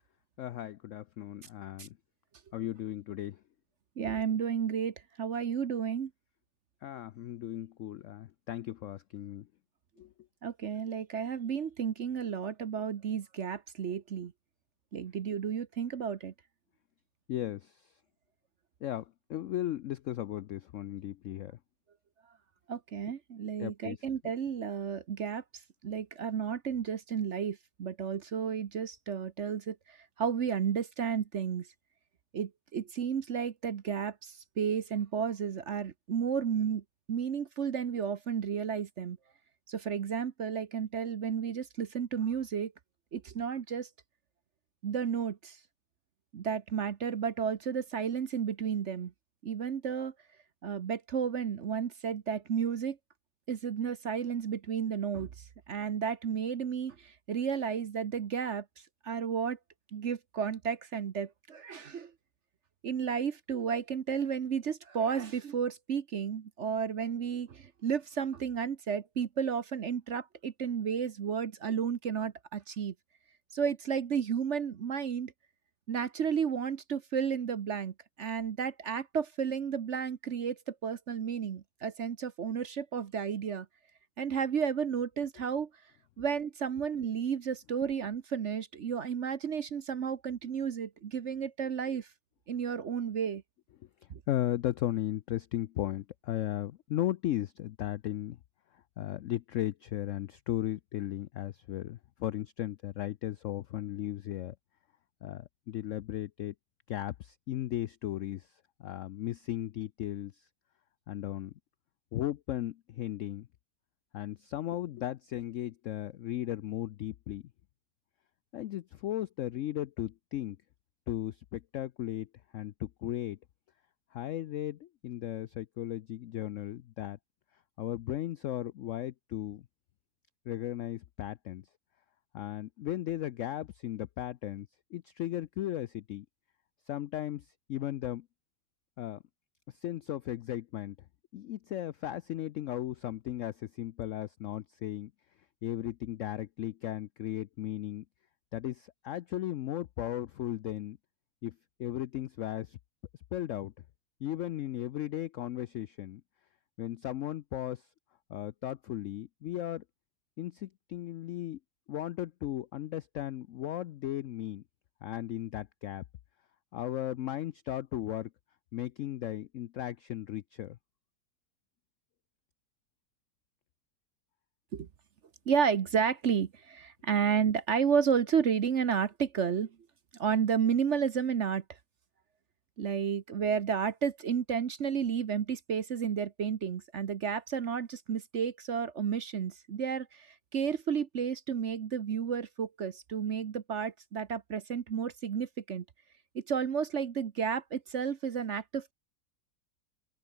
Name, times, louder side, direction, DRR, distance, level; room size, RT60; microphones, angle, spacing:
voice 1, 0.4-2.0 2.5-3.4 6.8-9.5 10.0-10.1 17.3-17.9 18.8-21.5 23.6-24.0 94.3-98.4 99.0-104.5 105.2-106.5 106.9-108.5 108.8-110.5 111.1-111.5 112.1-113.5 114.1-117.4 118.5-120.6 121.1-122.3 122.5-123.4 124.1-127.2 127.8-129.6 130.5-131.7 132.3-136.3 136.9-138.3 139.0-139.2 139.7-141.0 141.3-145.1 145.6-148.0 148.5-151.0 151.4-151.5 151.8-152.8 153.3-153.7 154.2-156.2 156.8-157.9 158.3-159.8 160.4-161.6 161.9-164.6 165.0-166.0 166.7-168.3 168.7-170.8, left 13 dB, 80° left, 0.6 m, -36 dB
voice 2, 4.0-6.1 10.4-14.3 14.9-16.3 22.7-25.4 25.8-31.7 32.3-39.2 39.7-42.7 43.1-43.9 44.8-45.6 46.3-49.1 49.4-50.1 50.6-53.0 53.5-58.6 59.0-59.6 59.9-62.1 62.8-72.9 73.5-75.3 75.9-83.7 84.2-85.7 86.2-92.1 92.5-93.4 94.1-94.2 174.7-174.9 175.5-179.7 180.2-181.6 182.8-195.8 196.3-198.9, right 7 dB, 50° right, 1.0 m, -32 dB
open air
omnidirectional pair, 1.9 m